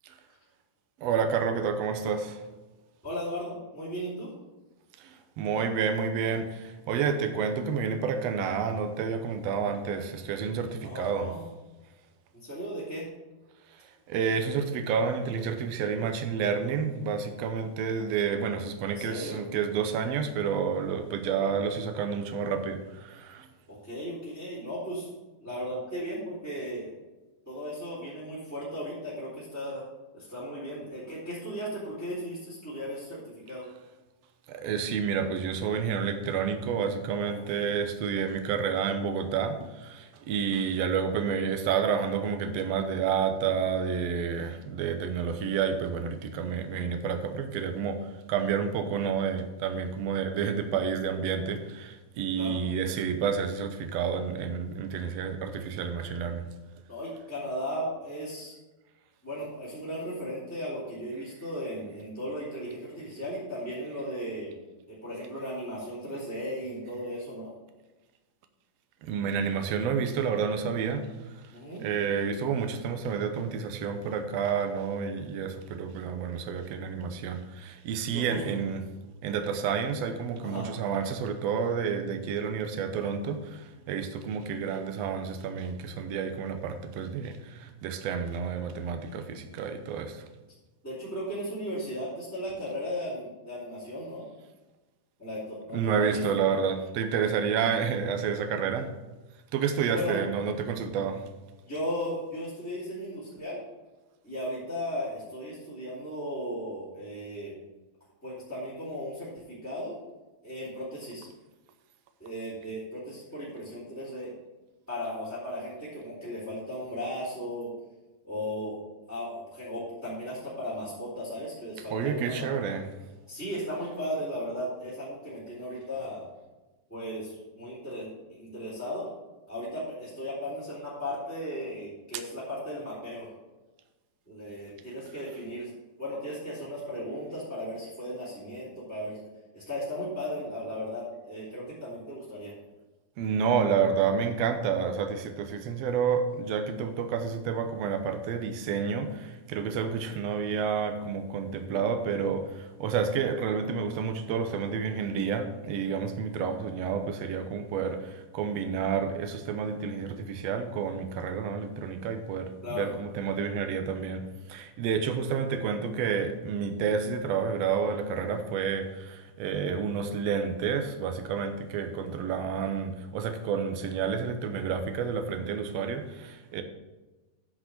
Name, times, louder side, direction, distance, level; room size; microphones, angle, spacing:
voice 1, 1.0-2.4 5.0-11.3 14.1-23.5 34.5-56.5 69.0-71.3 71.8-78.9 79.2-90.3 95.7-98.9 99.5-101.2 121.9-122.9 143.2-176.6, right 6 dB, 75° right, 1.5 m, -30 dB
voice 2, 3.0-4.3 10.8-11.4 12.3-13.1 18.9-19.4 23.7-25.1 25.4-26.9 27.4-29.8 30.1-33.2 33.4-33.7 37.2-37.7 52.3-52.6 56.9-58.5 59.2-64.5 64.9-67.5 71.5-71.8 78.1-78.6 80.4-80.7 90.8-94.2 95.2-96.1 99.9-100.2 101.7-103.6 104.2-107.5 108.2-110.0 110.4-111.3 112.2-114.3 114.9-117.7 118.2-118.8 119.1-122.6 123.3-126.2 126.9-129.1 129.5-133.3 134.3-135.7 136.0-139.2 139.5-142.5 162.6-162.9, equal, 5° left, 3.0 m, -36 dB
9.9 x 5.1 x 6.4 m
omnidirectional pair, 4.0 m